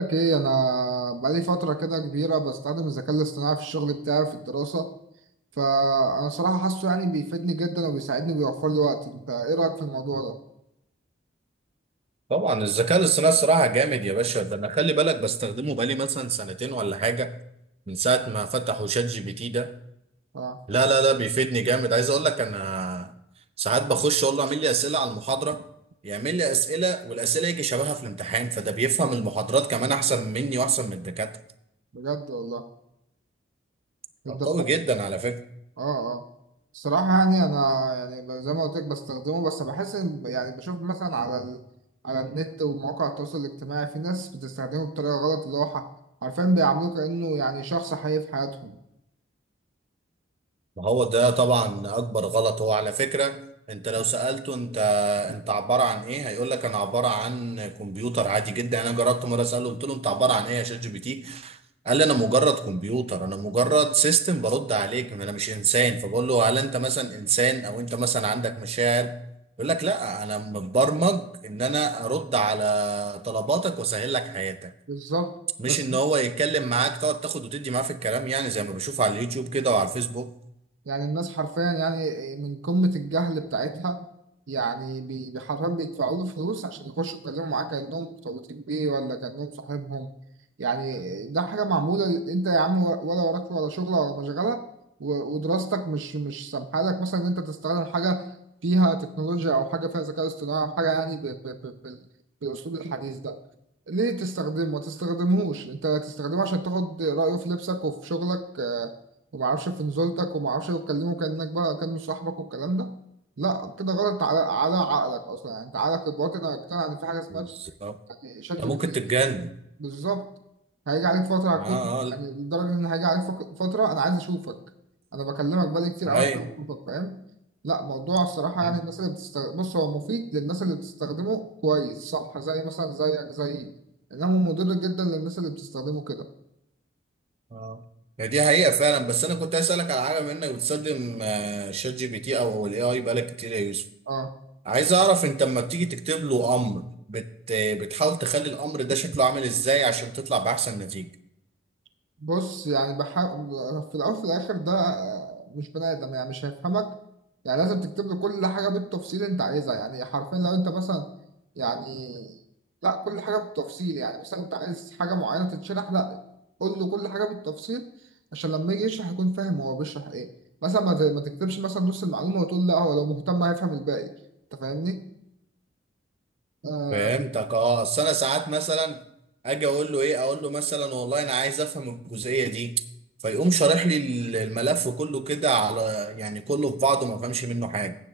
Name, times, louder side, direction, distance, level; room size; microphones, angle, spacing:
voice 1, 0.0-4.9 5.6-10.4 20.3-20.6 31.9-32.6 34.2-34.5 35.8-36.2 36.7-41.6 42.0-45.9 46.2-48.8 74.9-75.3 75.7-76.0 80.9-84.0 84.5-90.1 90.6-94.6 95.0-98.4 98.6-102.0 102.4-103.4 103.9-108.9 109.3-112.9 113.4-117.5 118.2-119.0 119.8-120.3 120.9-124.6 125.1-127.2 127.6-133.7 134.1-136.3 144.1-144.3 152.2-156.9 157.4-161.1 161.6-162.3 162.8-166.2 166.6-167.9 168.3-170.3 170.6-174.1 174.5-175.0 176.6-177.1, right 3 dB, 90° right, 0.6 m, -27 dB
voice 2, 12.3-17.3 17.9-19.7 20.7-23.1 23.6-25.6 26.0-31.3 34.3-35.4 50.8-53.4 53.7-61.6 61.9-69.2 69.6-74.7 75.6-80.3 117.3-118.0 118.6-119.5 121.6-122.2 126.1-126.4 128.6-128.7 137.5-137.8 138.2-143.8 144.7-151.1 176.9-179.0 179.4-182.7 183.2-187.9, right 4 dB, 30° right, 0.5 m, -25 dB
14.0 x 9.0 x 2.4 m
head